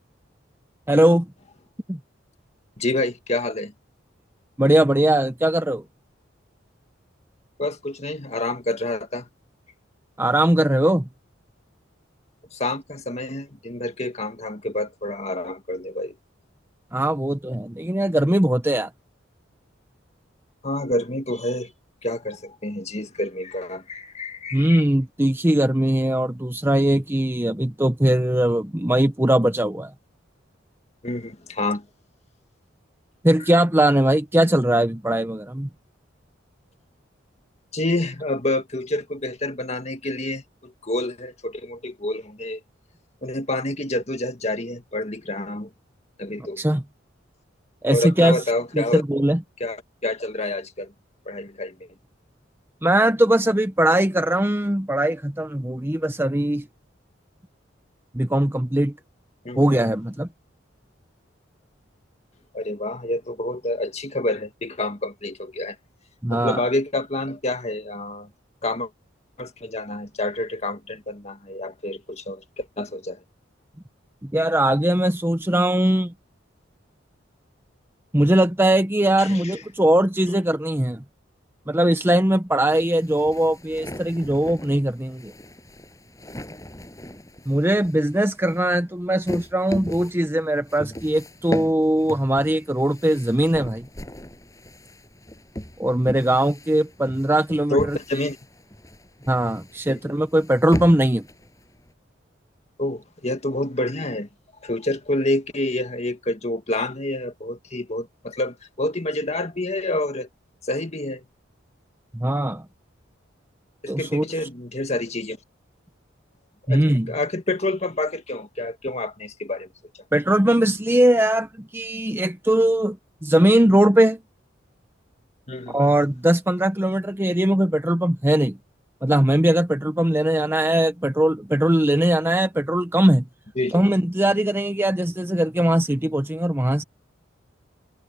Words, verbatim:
Hello. जी भाई, क्या हाल है। बढ़िया बढ़िया, क्या कर रहे हो? बस कुछ नहीं, आराम कर रहा था। आराम कर रहे हो? शाम का समय है, दिन भर के काम धाम के बाद थोड़ा आराम कर ले भाई। हाँ वो तो है, लेकिन यार गर्मी बहुत है यार। हाँ, गर्मी तो है। क्या कर सकते हैं जी इस गर्मी का। हम्म तीखी गर्मी है, और दूसरा ये कि अभी तो फिर मई पूरा बचा हुआ है। हम्म हम्म, हाँ। फिर क्या प्लान है भाई, क्या चल रहा है अभी पढ़ाई वगैरह में? जी, अब फ्यूचर को बेहतर बनाने के लिए कुछ गोल है, छोटे मोटे गोल होंगे। उन्हें पाने की जद्दोजहद जारी है, पढ़ लिख रहा हूँ अभी तो। अच्छा, और ऐसे क्या अपना बताओ, क्या फ्यूचर गोल है? क्या क्या चल रहा है आजकल पढ़ाई लिखाई में। मैं तो बस अभी पढ़ाई कर रहा हूँ, पढ़ाई खत्म होगी बस अभी। बीकॉम कंप्लीट हम्म। हो गया है मतलब। अरे वाह, यह तो बहुत अच्छी खबर है कि काम कंप्लीट हो गया है। मतलब हाँ। आगे का प्लान क्या है। कॉमर्स में जाना है, चार्टर्ड अकाउंटेंट बनना है, या फिर कुछ और क्या सोचा है। यार आगे मैं सोच रहा हूँ, मुझे लगता है कि यार मुझे कुछ और चीजें करनी है। मतलब इस लाइन में पढ़ाई या जॉब वॉब, ये इस तरह की जॉब वॉब नहीं करनी है मुझे। मुझे बिजनेस करना है, तो मैं सोच रहा हूँ दो चीजें मेरे पास की, एक तो हमारी एक रोड पे जमीन है भाई, और मेरे गांव के पंद्रह रोड किलोमीटर पे के जमीन। हाँ क्षेत्र में कोई पेट्रोल पंप नहीं है। ओ, यह तो बहुत बढ़िया है। फ्यूचर को लेके यह एक जो प्लान है, यह बहुत ही बहुत मतलब बहुत ही मजेदार भी है और सही भी है। हाँ तो इसके पीछे सोच। ढेर सारी चीजें। हम्म अच्छा, आखिर पेट्रोल पंप आखिर क्यों, क्या क्यों आपने इसके बारे में सोचा। पेट्रोल पंप इसलिए है यार कि एक तो जमीन रोड पे है, हम्म और दस पंद्रह किलोमीटर के एरिया में कोई पेट्रोल पंप है नहीं। मतलब हमें भी अगर पेट्रोल पंप लेने जाना है, पेट्रोल पेट्रोल लेने जाना है, पेट्रोल कम है, जी तो जी। हम इंतजार ही करेंगे कि यार जैसे जैसे करके वहां सिटी पहुंचेंगे और वहां से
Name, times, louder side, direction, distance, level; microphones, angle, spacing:
voice 1, 0.9-1.3 1.9-2.0 4.6-5.8 10.2-11.1 16.9-18.9 24.5-29.9 33.2-35.7 46.6-46.8 47.8-48.4 48.8-49.4 52.8-56.6 58.1-58.9 59.6-60.3 66.2-66.6 74.2-76.1 78.1-81.0 81.7-85.3 87.5-93.9 95.8-98.0 99.3-101.2 112.1-112.6 113.9-114.2 116.7-117.1 120.1-123.0 123.2-124.2 125.7-128.6 129.0-133.3 133.7-136.8, right 1 dB, 10° right, 0.9 m, -20 dB
voice 2, 2.8-3.7 7.6-9.3 12.5-16.1 20.6-21.7 22.0-24.8 31.0-31.9 37.7-42.6 43.2-45.7 46.2-46.6 47.9-49.0 49.6-50.9 51.3-51.8 59.4-59.6 62.5-65.8 66.3-68.3 68.6-68.9 69.4-73.2 79.2-79.5 97.7-98.4 99.9-100.0 102.8-104.3 104.6-110.3 110.6-111.2 113.8-115.4 116.7-119.7 125.5-125.8 133.6-133.8, left 1 dB, 35° left, 1.9 m, -28 dB
sound 1, 82.7-101.9, equal, 15° left, 7.0 m, -38 dB
head